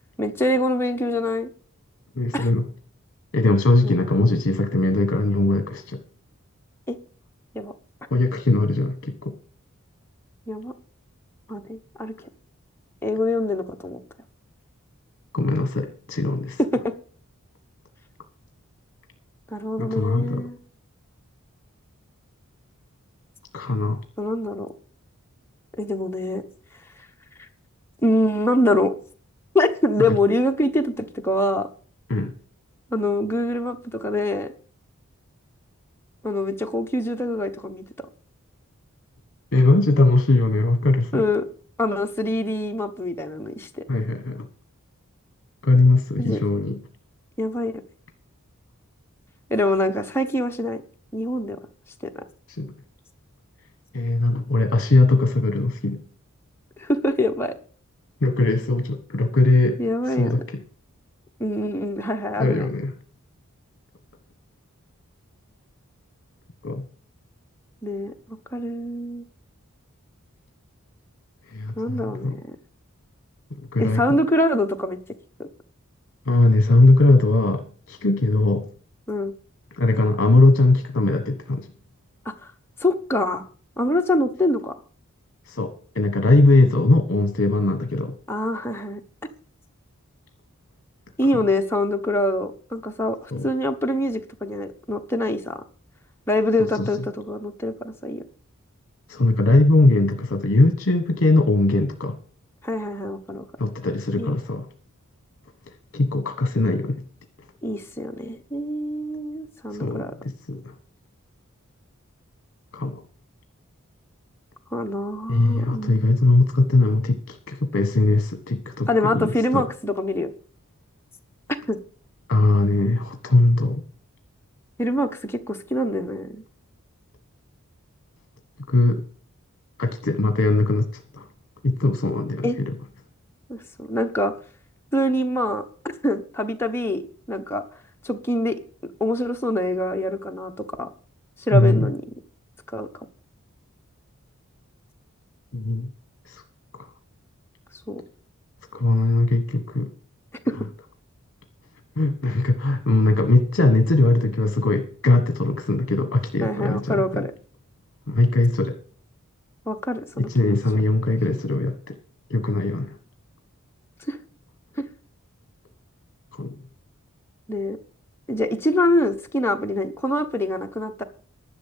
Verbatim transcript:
めっちゃ英語の勉強じゃない？ね、それの。え、でも正直なんか文字小さくてめんどいから日本語訳しちゃう。え、やば。翻訳機能あるじゃん、結構。やば。まあね、あるけど。英語で読んでるのかと思ったよ。ごめんなさい、違うんです。なるほどね。あとなんだろう。かな。なんだろう。え、でもね、うーん、なんだろう。でも留学行ってた時とかは、うん。あの、Google マップとかで、あの、めっちゃ高級住宅街とか見てた。え、マジ楽しいよね、わかるさ。うん。あの、スリーディー マップみたいなのにして。はいはいはい。わかります、非常に。やばいよね。え、でもなんか最近はしない。日本ではしてない。しない。えー、なんか俺、芦屋とか探るの好きで。やばい。六霊総長、六霊やばいよ総だっけ。うんうんうん。はいはい、ああるよね。ね。とかねえ、わかる。えー、あとなんだろうね。ぐえ、らいサウンか。ドクラウドとかめっちゃ聞く。ああね、サウンドクラウドは聞くけど、うん。あれかな、安室ちゃん聞くためだけって感じ。あ、そっか。安室ちゃん乗ってんのか。そう。え、なんかライブ映像の音声版なんだけど、ああ、はいはい。いいよかね、サウンドクラウド。なんかさ、普そう、通に Apple Music とかには載ってないさ、ライブでそう歌ったそうそう。歌とかが載ってるからさ、いいよ。そう、なんかライブ音源とかさ、あと YouTube 系の音源とかはいはいはい、わかるわかる。載ってたりするいい、からさ、結構欠かせないよねっていいっすよね。えー、サウンドクラウそうですか。ド。かなえー、あと意外と何も使ってないもん。結局やっぱ エスエヌエス、あ、でもあ TikTok、とフィルマーク インスタ。スとか見るよ。ああね、ほとんど。フィルマークス結構好きなんだよね。僕、飽きてまたやんなくなっちゃった。いつもそうなんだよね、え、フィルマーク。そう、なんか、普通にまあ、たびたび、なんか、直近で面白そうな映画やるかなとか、調べるのうん。に使うかも。うん、そっか。そう。使わないな、結局。なんだ。なんか、もうなんかめっちゃ熱量あるときはすごいガーって登録するんだけど、飽きてはいはい、やめわちゃかるわかうんで、る。毎回それ、わかる、その1気年に持さん、ち。よんかいぐらいそれをやってる。よくないよね。このねえ。じゃあ一番好きなアプリ何？このアプリがなくなったら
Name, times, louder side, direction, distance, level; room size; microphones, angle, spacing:
voice 1, 0.2-1.5 2.3-2.5 3.8-3.9 6.9-7.0 7.5-7.7 10.5-10.7 11.5-12.1 13.0-14.0 16.6-17.0 19.5-20.6 24.2-24.7 25.8-26.4 28.0-28.9 29.5-31.7 32.9-34.5 36.2-38.1 41.1-41.4 41.8-43.8 46.2-46.4 47.4-47.8 49.5-50.8 51.1-51.6 52.0-52.2 56.8-57.6 59.8-60.3 61.4-62.7 67.8-69.2 71.8-72.4 73.8-75.0 75.4-75.5 79.1-79.3 82.2-82.3 82.8-83.5 83.8-84.8 88.3-89.0 91.2-95.6 96.3-98.2 102.6-103.4 104.2-104.3 107.6-110.1 114.7-116.2 118.9-120.3 121.7-121.8 124.8-126.4 132.4-132.6 133.5-134.3 134.9-135.6 136.0-137.0 137.3-137.6 138.0-138.6 139.0-140.9 141.5-142.0 142.7-142.9 147.9-148.0 150.5-150.6 156.4-157.3 159.7-160.6 164.1-164.2 164.8-164.9 167.5-167.8 168.3-171.0, left 1 dB, 10° left, 1.0 m, -24 dB
voice 2, 2.2-2.7 3.3-6.0 8.1-9.3 15.3-16.6 19.8-20.4 23.5-24.0 30.1-30.2 32.1-32.3 39.5-41.2 43.9-44.5 45.6-46.8 52.6-52.7 53.9-56.0 58.2-59.8 60.2-60.6 62.4-62.9 66.6-66.9 71.5-72.4 73.7-74.2 76.3-78.6 79.7-81.7 85.5-88.2 93.3-93.5 96.8-96.9 99.1-102.2 103.6-104.7 105.9-107.0 109.7-110.7 112.7-113.0 115.3-119.6 122.3-123.8 128.7-129.0 129.8-131.3 131.6-132.7 141.5-141.9 145.5-145.9 146.2-146.4 148.7-149.9 152.0-157.3 158.1-158.8 160.2-161.9 162.3-163.0 166.3-166.5, left 2 dB, 55° left, 1.1 m, -20 dB
11.5 x 6.2 x 8.3 m
head